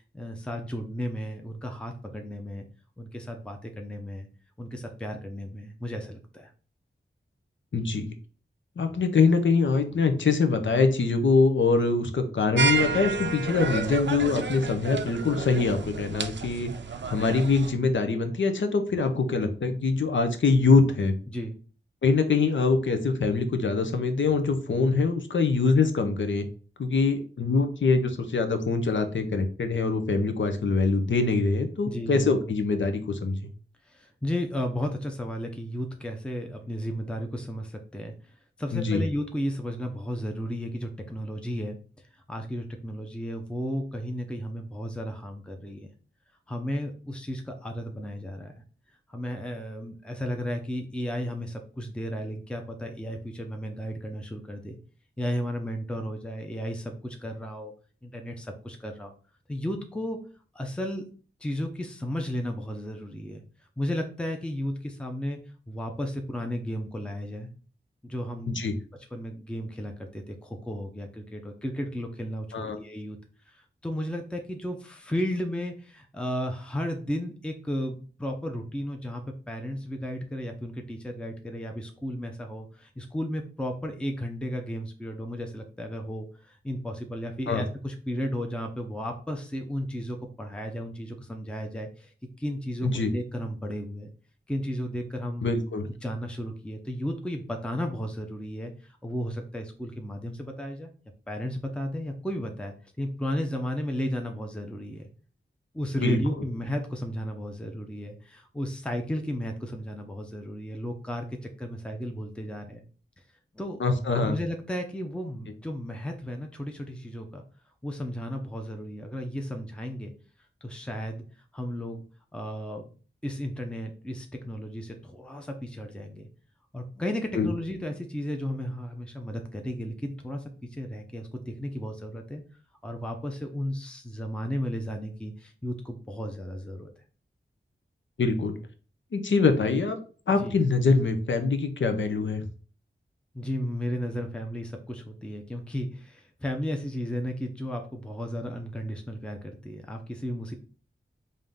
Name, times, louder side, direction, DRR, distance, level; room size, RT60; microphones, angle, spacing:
voice 1, 0.1-2.7 3.0-4.3 4.6-6.5 16.4-16.7 21.3-21.6 31.8-32.3 33.9-38.3 38.6-41.8 42.3-45.9 46.5-48.5 49.1-54.8 55.2-57.7 58.0-59.1 59.5-60.2 60.5-61.0 61.4-63.4 63.8-65.4 65.7-67.5 68.0-68.7 69.1-73.2 73.5-92.1 92.4-94.1 94.5-95.5 96.0-100.9 101.3-105.1 105.7-112.8 113.5-113.8 114.2-117.4 117.8-120.1 120.6-121.2 121.5-122.0 122.3-122.9 123.2-126.3 126.7-132.4 132.8-136.9 140.3-140.5 143.3-150.5, equal, 5° left, 3 dB, 0.6 m, -34 dB
voice 2, 7.7-8.1 8.8-16.7 17.1-21.1 22.0-26.5 26.8-33.5 38.7-39.0 68.5-68.7 72.5-72.8 87.5-87.6 92.8-93.1 95.4-95.9 106.0-106.2 113.8-114.4 127.3-127.5 138.2-138.6 139.1-140.0 140.3-142.5, left 4 dB, 65° left, 7 dB, 0.7 m, -24 dB
sound 1, 12.6-17.7, right 5 dB, 60° right, 0.5 m, -30 dB
3.7 x 2.7 x 3.5 m, 0.39 s
cardioid pair, 55°, 21 cm